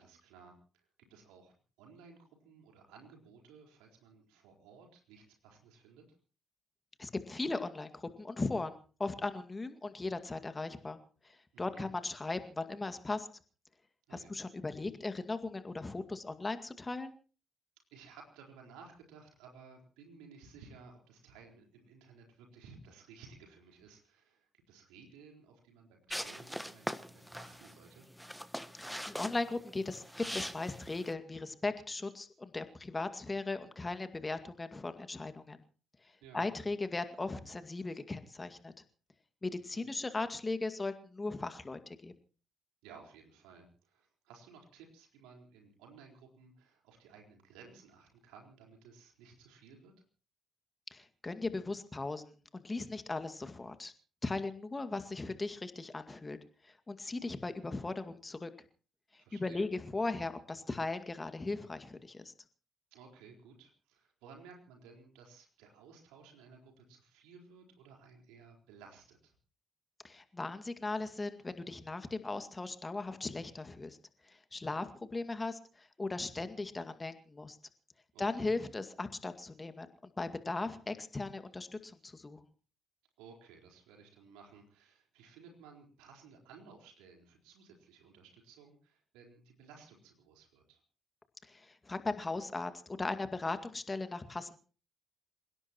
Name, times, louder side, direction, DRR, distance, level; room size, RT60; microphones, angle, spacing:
voice 1, 0.0-6.2 11.5-11.9 14.1-14.3 17.9-28.1 36.2-36.5 39.7-39.9 42.8-49.9 59.2-59.7 62.9-69.3 78.1-78.5 83.2-90.8, right 5 dB, 70° right, 1 dB, 4.4 m, -57 dB
voice 2, 7.0-11.0 11.2-13.3 14.1-17.1 28.8-30.0 30.3-35.6 36.3-38.7 39.4-42.1 50.9-53.9 54.2-56.4 56.6-58.5 59.1-62.3 70.0-74.0 74.2-77.6 78.2-79.9 80.2-82.4 91.4-94.6, left 3 dB, 25° left, 9 dB, 2.1 m, -38 dB
sound 1, 26.1-31.1, equal, ahead, 1.3 m, -42 dB
28.0 x 17.0 x 3.0 m, 0.39 s
figure-of-eight pair, 40°, 0 cm